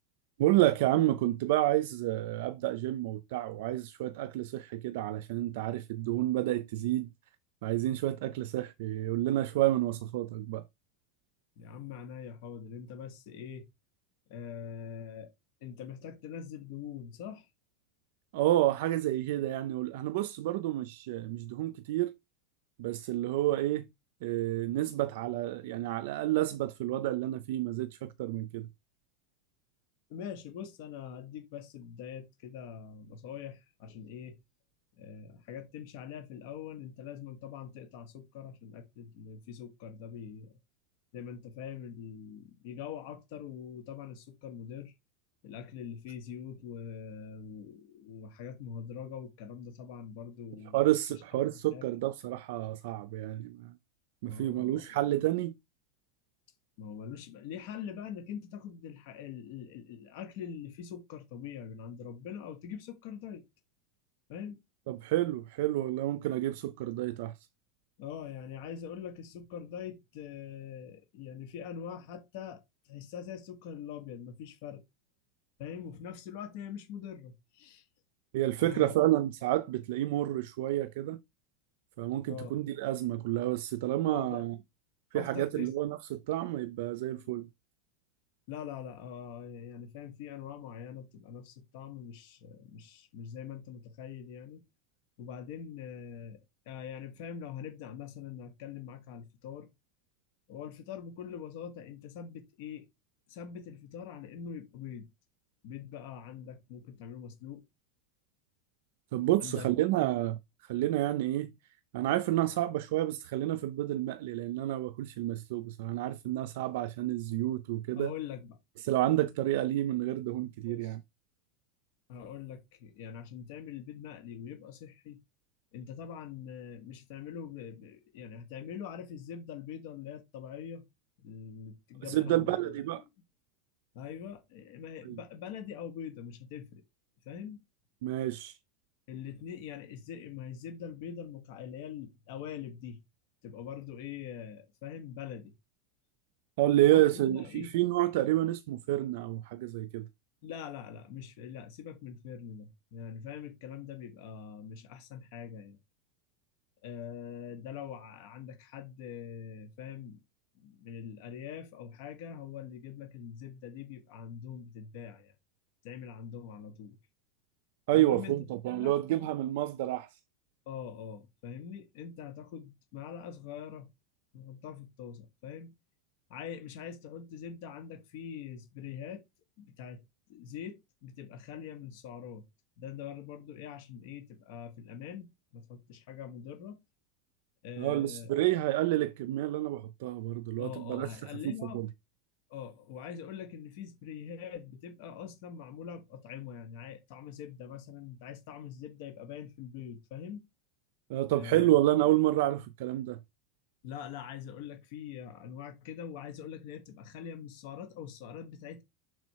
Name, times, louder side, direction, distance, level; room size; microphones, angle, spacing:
voice 1, 0.4-7.1 7.6-10.6 18.3-22.1 22.8-23.9 24.2-28.7 50.7-53.7 54.2-55.5 64.9-67.3 78.3-81.2 82.0-84.6 85.1-87.5 109.1-111.5 111.9-118.1 118.8-121.0 132.1-133.0 135.0-135.2 138.0-138.6 146.6-150.1 167.9-170.2 187.8-191.9 201.1-203.2, right 15 dB, 60° right, 0.5 m, -29 dB
voice 2, 11.6-13.7 14.3-15.3 15.6-17.5 30.1-34.4 35.0-40.5 41.1-44.9 45.4-50.8 51.7-52.0 54.3-54.9 56.8-63.4 64.3-64.6 68.0-74.8 75.6-77.8 78.6-79.1 82.3-82.5 84.1-84.4 85.1-85.7 87.2-87.3 88.5-94.6 95.2-96.4 96.6-99.7 100.5-102.8 103.3-105.1 105.6-107.6 109.4-110.1 118.0-118.6 120.7-121.0 122.1-125.2 125.7-130.8 131.2-132.7 133.9-136.8 137.2-137.6 139.1-143.0 143.4-145.5 146.9-147.7 150.4-155.8 156.8-160.2 160.5-165.3 165.8-166.9 167.9-168.4 168.7-168.9 170.7-173.9 174.3-175.7 176.3-179.2 179.6-180.0 180.3-182.5 182.8-186.8 187.6-188.3 190.6-191.8 192.5-200.4 201.4-201.7 203.8-208.8, left 8 dB, 50° left, 1.3 m, -43 dB
6.2 x 4.2 x 4.6 m
supercardioid pair, 175°, 0 cm